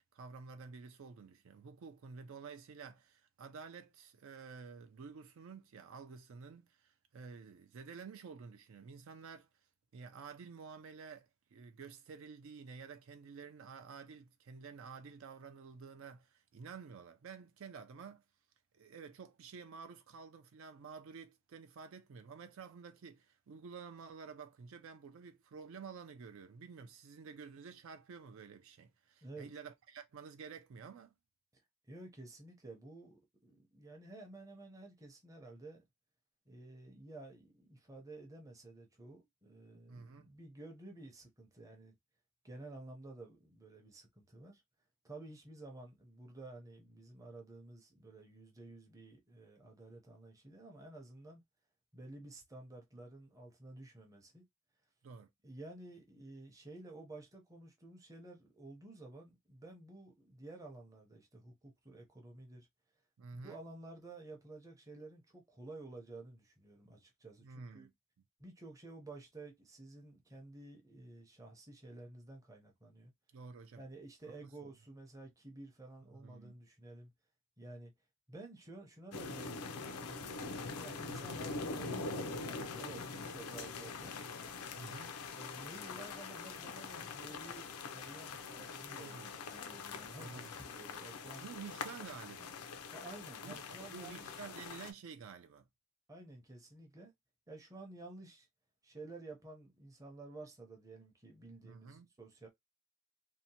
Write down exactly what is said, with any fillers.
kavramlardan birisi olduğunu düşünüyorum. Hukukun ve dolayısıyla adalet e, duygusunun ya algısının e, zedelenmiş olduğunu düşünüyorum. İnsanlar ya, adil muamele e, gösterildiğine ya da kendilerinin adil kendilerine adil davranıldığına inanmıyorlar. Ben kendi adıma e, evet çok bir şeye maruz kaldım filan mağduriyetten ifade etmiyorum. Ama etrafımdaki uygulamalara bakınca ben burada bir problem alanı görüyorum. Bilmiyorum sizin de gözünüze çarpıyor mu böyle bir şey? Ya Evet. illa da paylaşmanız gerekmiyor ama. Yok, kesinlikle bu, yani hemen hemen herkesin herhalde, e, ya ifade edemese de çoğu, e, Hı hı. bir gördüğü bir sıkıntı, yani genel anlamda da böyle bir sıkıntı var. Tabii hiçbir zaman burada hani bizim aradığımız böyle yüzde yüz bir e, adalet anlayışı değil, ama en azından belli bir standartların altına düşmemesi. Doğru. Yani e, şeyle o başta konuştuğumuz şeyler olduğu zaman ben bu diğer alanlarda, işte hukuktur, ekonomidir, Hı bu hı. alanlarda yapılacak şeylerin çok kolay olacağını düşünüyorum açıkçası. Hı. Çünkü birçok şey o başta sizin kendi e, şahsi şeylerinizden kaynaklanıyor. Doğru hocam. Yani işte Haklısın. egosu, mesela kibir falan Hı. olmadığını düşünelim. Yani ben şu, şuna da inanıyorum. Mesela insanlar doğruyu, evet, mutlaka söylüyor. Hı hı. E, neyi var, ama her zaman o doğruyu arayan tarafının da olması lazım. Yani herkesin doğru. Ya şu an, Bu vicdan galiba. e, aynen. Yani şu an Bu yanlış, vicdan denilen şey galiba. aynen, kesinlikle. Ya şu an yanlış şeyler yapan insanlar varsa da, diyelim ki Hı bildiğimiz hı. sosyal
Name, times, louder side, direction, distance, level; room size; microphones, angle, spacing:
voice 1, 0.0-9.5 9.9-18.2 18.7-31.1 39.9-40.3 55.0-55.3 63.2-63.6 67.4-67.9 73.3-73.8 74.3-74.7 76.1-76.5 81.0-81.3 84.7-85.1 88.9-89.4 90.2-90.5 91.4-92.6 93.4-95.7 101.6-102.1, right 5 dB, 65° right, 0.4 m, -51 dB
voice 2, 31.9-35.8 36.5-41.9 42.4-44.6 45.0-51.4 51.9-54.4 55.4-62.7 63.3-67.9 68.4-73.1 73.8-77.1 77.6-77.9 78.3-80.4 80.7-84.1 85.3-91.5 92.9-94.4 96.1-97.1 97.5-98.5 98.8-102.5, right 2 dB, 15° right, 0.6 m, -52 dB
sound 1, 79.1-94.9, left 4 dB, 90° left, 0.5 m, -44 dB
2.7 x 2.1 x 2.7 m
head